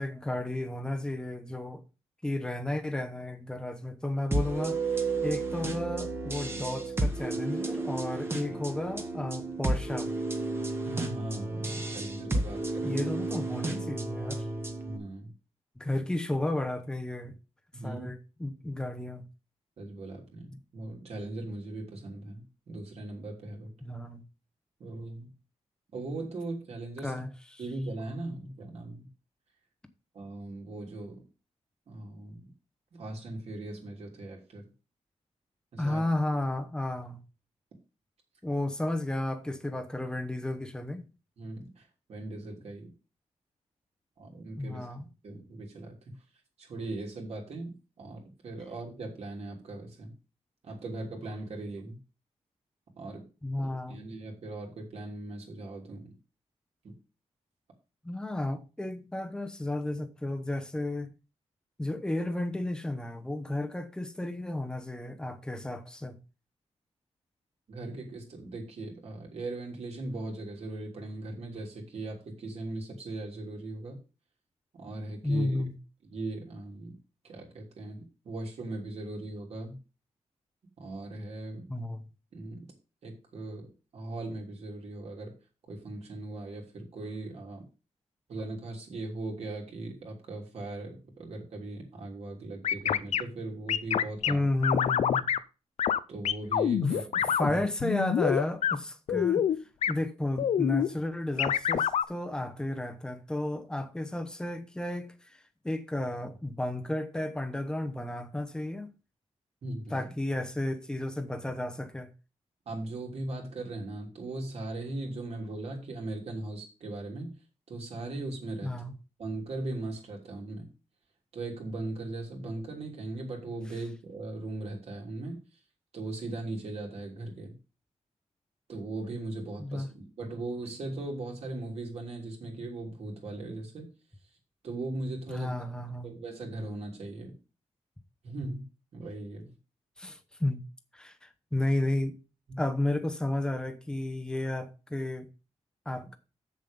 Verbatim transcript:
एक गाड़ी होना चाहिए जो कि रहना ही रहना है गैराज में, तो मैं बोलूँगा एक तो होगा वो डॉज का चैलेंजर और एक होगा पोर्शा। हाँ सही तेरे बात कर। ये दोनों तो होने चाहिए यार, हम्म। घर की शोभा बढ़ाते हैं ये सारे हम्म। गाड़ियाँ। सच बोला आपने। वो चैलेंजर मुझे भी पसंद है, दूसरे नंबर पे है बट हाँ। वही है। और वो तो चैलेंजर से काश। टीवी बना है ना, क्या नाम है? अम, वो जो फास्ट एंड फ्यूरियस में जो थे एक्टर, ऐसा हाँ हाँ हाँ, वो समझ गया आप किसकी बात कर रहे हो, विन डीजल की शायद। हम्म, वैन डीजल का ही। और उनके भी हाँ। साथ वो भी चलाते हैं। छोड़िए ये सब बातें। और फिर और क्या प्लान है आपका वैसे? आप तो घर का प्लान कर ही लिए, और कोई हाँ। प्लान है या फिर और कोई प्लान मैं सुझाव दूँ? हाँ, एक बात में सुझाव दे सकते हो, जैसे जो एयर वेंटिलेशन है वो घर का किस तरीके का होना चाहिए आपके हिसाब से। घर के किस तरह देखिए, एयर वेंटिलेशन बहुत जगह ज़रूरी पड़ेंगे घर में, जैसे कि आपके किचन में सबसे ज़्यादा ज़रूरी होगा। और है कि हम्म। ये अम, क्या कहते हैं, वॉशरूम में भी ज़रूरी होगा। और है हम्म। अम, एक हॉल में भी ज़रूरी होगा, अगर कोई फंक्शन हुआ या फिर कोई अ, खुदा न खास ये हो गया कि आपका फायर, अगर कभी आग वाग लग गई घर में तो फिर वो भी बहुत काम। हम्म। हम्म। तो वो भी घर फायर से याद आया उसके, देखो नेचुरल डिजास्टर्स तो आते ही रहते हैं, तो आपके हिसाब से क्या एक एक बंकर टाइप अंडरग्राउंड बनाना चाहिए हम्म। ताकि ऐसे चीजों से बचा जा सके। आप जो भी बात कर रहे हैं ना, तो वो सारे ही जो मैं बोला कि अमेरिकन हाउस के बारे में, तो सारे ही उसमें रहते हैं। हाँ। बंकर भी मस्ट रहता है उनमें। तो एक बंकर जैसा, बंकर नहीं कहेंगे बट वो बेस रूम रहता है उनमें। तो वो सीधा नीचे जाता है घर के। तो वो भी मुझे बहुत वाह। पसंद, बट वो उससे तो बहुत सारे मूवीज बने हैं जिसमें कि वो भूत वाले जैसे। तो वो मुझे थोड़ा सा हाँ हाँ हाँ। तो वैसा घर होना चाहिए। हम्म, वही है। हम्म, नहीं नहीं, अब मेरे को समझ आ रहा है कि ये आपके आप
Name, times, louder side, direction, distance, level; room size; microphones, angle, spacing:
voice 1, 0.0-1.8 2.2-4.8 5.2-10.1 12.8-14.4 15.8-17.3 17.8-19.3 23.8-24.2 27.0-27.6 35.8-37.2 38.4-41.1 44.6-45.1 53.4-54.0 58.0-61.1 61.8-66.2 75.2-75.7 81.7-82.1 94.3-95.3 96.8-96.9 97.4-99.5 99.9-108.9 109.9-112.1 118.6-118.9 129.6-129.9 135.3-136.1 140.0-140.6 140.9-142.1 142.6-145.3 145.9-146.2, left 1 dB, 5° left, 0.9 m, -33 dB
sound 1, 4.3-15.0, right 2 dB, 20° right, 1.4 m, -32 dB
voice 2, 8.2-8.6 10.8-13.0 14.8-15.3 17.7-18.1 19.8-23.7 24.8-25.3 25.9-27.2 27.6-29.1 30.1-31.2 31.9-32.4 32.9-34.6 35.7-36.0 41.4-42.9 44.2-44.9 45.2-46.1 46.6-50.1 50.6-52.0 53.0-53.3 53.6-56.1 56.8-56.9 67.7-74.0 74.7-75.6 76.0-77.0 77.2-79.8 80.8-81.7 82.3-82.7 83.0-85.3 85.7-87.6 88.3-94.5 96.1-97.6 99.1-99.3 109.6-110.1 112.6-117.3 117.7-118.7 119.2-120.7 121.3-125.4 125.9-127.5 128.7-133.9 134.6-135.5 136.0-137.4 138.2-138.6 138.9-139.5 142.5-142.6, right 2 dB, 60° right, 3.2 m, -39 dB
sound 2, 92.6-93.2 93.7-94.3 94.6-95.4 95.8-96.0 96.2-97.5 97.8-98.8 99.1-99.6 99.8-99.9 100.4-100.9 101.4-102.0, left 9 dB, 70° left, 0.5 m, -26 dB
7.4 x 7.1 x 5.3 m
wide cardioid pair, 170°, 12 cm